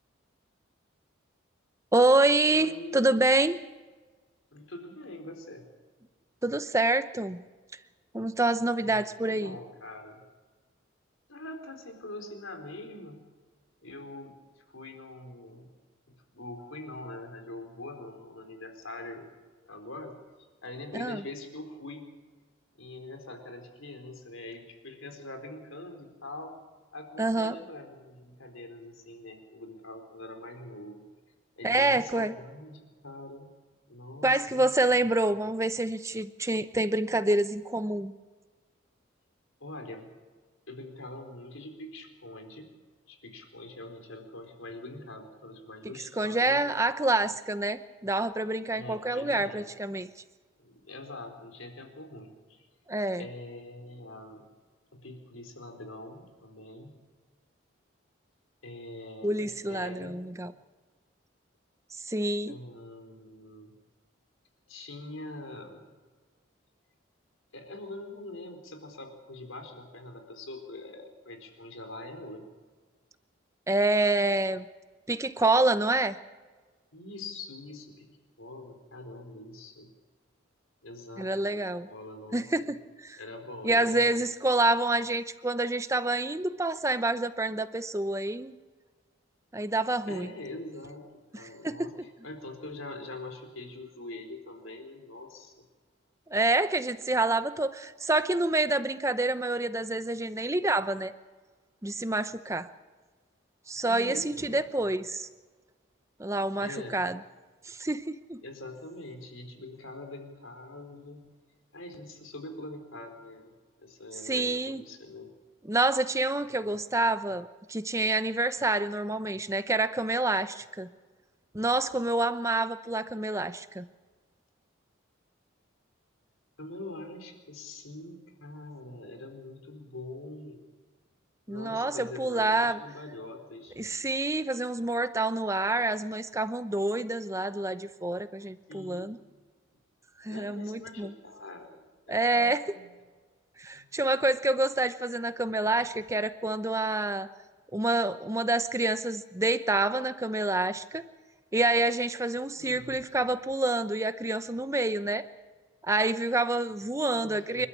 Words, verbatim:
Oi, tudo bem? Tudo bem, e você? Tudo certo? Como estão as novidades por Que aí? bom, cara. Ah, tá sempre assim na mesma. Eu fui no. Eu fui não, né? Na verdade, eu vou no, no aniversário agora. Aí lembrei das Ah, vezes que eu fui em aniversário, que era de criança, né? Aí, tipo, as crianças já brincando e tal. Aí eu comecei a aham. lembrar dessas brincadeiras assim, né? Que eu brincava quando eu era mais novo. Aí deu uma É, qua- saudade, cara. quais que Nossa. você lembrou? Vamos ver se a gente ti- tem brincadeiras em comum. Olha, eu brincava muito de pique-esconde. De pique-esconde realmente era o que eu acho que mais brincava, que era o que eu mais Pique-esconde é gostava. a clássica, né? Dava pra brincar em qualquer lugar, Uhum, praticamente. exato, não tinha tempo ruim. É. É, eu fiz polícia e ladrão também. É, Polícia e pega-pega. ladrão, legal. Sim. Hum, tinha. é- Eu não, eu não lembro que você passava por debaixo da perna da pessoa pra, pra descongelar ela. É. Pique e cola, não é? Isso, isso, pique-cola. Caramba, isso. Era Exato, legal. pique-cola, nossa. Era bom, E era às bom. vezes colavam a gente quando a gente estava indo passar embaixo da perna da pessoa, aí, aí dava ruim. É, exato, cara. Nossa. Mas tanto que eu já, já machuquei o joelho também, nossa. É, que a gente se ralava todo. Só que no meio da brincadeira, a maioria das vezes a gente nem ligava, né? De se machucar. Só ia É, sentir depois, lá o é, machucado. exatamente. A gente brincava, brincava. Ai, a gente só soube aproveitar, né? Essa é a grande Sim. infância, né? Nossa, tinha uma que eu gostava, que tinha em aniversário normalmente, né? Que era a cama elástica. Nossa, como eu amava pular cama elástica. Eu acho que sim, cara. Era muito bom. Nossa, Nossa, eu fazia várias pulava. cambalhotas. E sim, fazer uns mortal no ar, as mães ficavam doidas lá do lado de fora com a gente pulando. Sim. Era É, pra se muito bom. machucar. Exato. É, tinha uma coisa que eu gostava de fazer na cama elástica, que era quando a, uma, uma das crianças deitava na cama elástica, e aí a gente fazia um círculo e Uhum. ficava pulando, e a criança no meio, né? Aí ficava voando, a criança Nossa.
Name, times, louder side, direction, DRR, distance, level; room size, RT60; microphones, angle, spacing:
voice 1, 1.9-3.6 6.4-7.4 8.1-9.6 20.9-21.2 27.2-27.6 31.6-32.3 34.2-38.1 46.2-50.1 52.9-53.3 59.2-60.5 61.9-62.6 73.7-74.7 75.1-76.2 81.2-81.9 82.3-83.2 83.6-88.6 89.5-90.3 91.6-91.9 96.3-101.1 101.8-102.7 103.7-105.3 106.2-107.2 107.6-108.4 114.2-114.8 115.6-120.9 121.5-123.9 131.5-132.8 133.8-139.2 140.2-141.1 142.1-142.6 143.6-147.3 147.7-151.0 151.5-155.3 155.8-157.7, right 2 dB, 15° right, 12 dB, 0.8 m, -27 dB
voice 2, 2.5-3.0 4.5-5.7 8.8-10.2 11.3-13.2 13.8-15.7 16.1-19.3 19.7-20.2 20.6-22.1 22.8-26.5 26.9-31.0 31.6-33.5 33.9-34.7 39.6-40.1 40.7-42.7 43.1-46.6 48.7-49.7 50.6-52.6 53.2-54.5 54.9-57.0 58.6-60.3 62.5-63.7 64.7-65.9 67.5-72.5 76.9-79.9 80.8-81.6 81.9-82.7 83.2-84.1 90.0-95.6 103.8-104.9 106.6-107.0 108.4-111.2 111.7-115.3 126.6-130.7 131.5-133.8 138.7-139.1 140.3-142.9 143.7-143.9 152.6-153.0 157.1-157.7, left 2 dB, 85° left, 5 dB, 4.3 m, -44 dB
28.0 x 12.5 x 8.6 m, 1.4 s
head